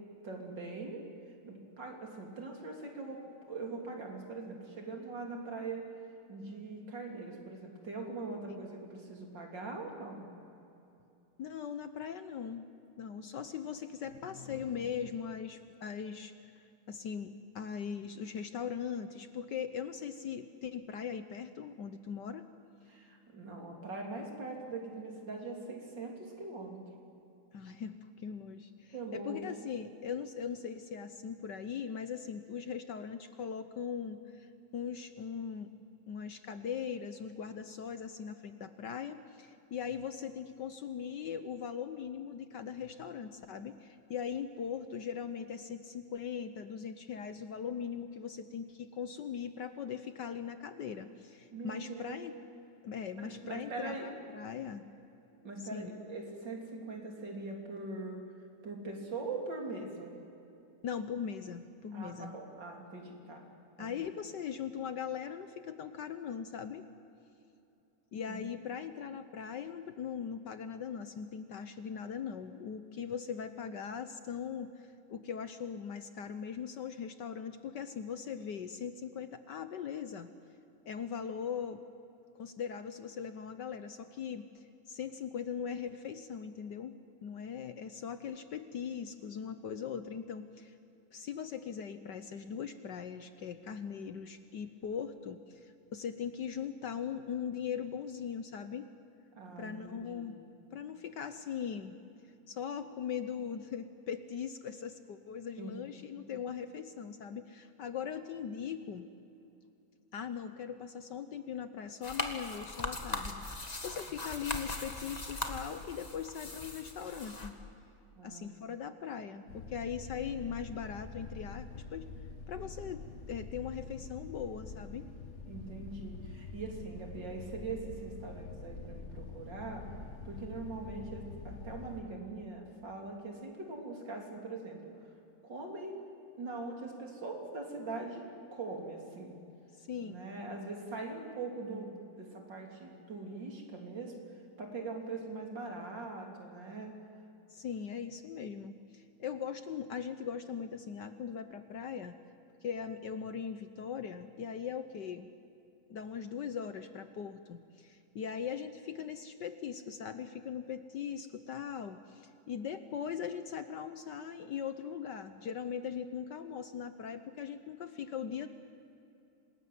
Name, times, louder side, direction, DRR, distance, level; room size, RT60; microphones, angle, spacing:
voice 1, 0.2-1.1 1.4-5.9 6.3-10.3 22.9-26.9 28.9-29.7 51.5-52.2 53.2-54.1 55.4-58.3 58.6-60.2 61.9-63.5 63.8-63.9 68.3-68.4 99.4-100.4 105.6-105.7 106.1-106.3 118.2-118.6 125.5-129.9 130.3-134.8 135.4-136.0 136.4-139.4 140.0-144.2 144.6-147.0, right 3 dB, 55° right, 1 dB, 4.0 m, -42 dB
voice 2, 11.4-12.6 13.0-22.4 27.5-35.7 36.1-52.3 52.8-54.8 55.6-55.9 60.8-62.3 63.8-66.9 68.1-80.3 80.8-81.8 82.4-86.9 87.2-90.7 91.1-98.9 99.6-100.4 100.7-101.9 102.5-109.1 110.1-117.5 118.2-122.1 122.5-125.1 139.8-140.2 147.5-152.2 152.6-155.3 155.9-168.5, left 7 dB, 60° left, 10 dB, 1.4 m, -40 dB
sound 1, 112.0-117.5, left 2 dB, 20° left, 1.7 m, -40 dB
sound 2, 119.5-132.0, left 4 dB, 35° left, 1.4 m, -46 dB
26.5 x 20.0 x 9.5 m, 2.8 s
omnidirectional pair, 2.4 m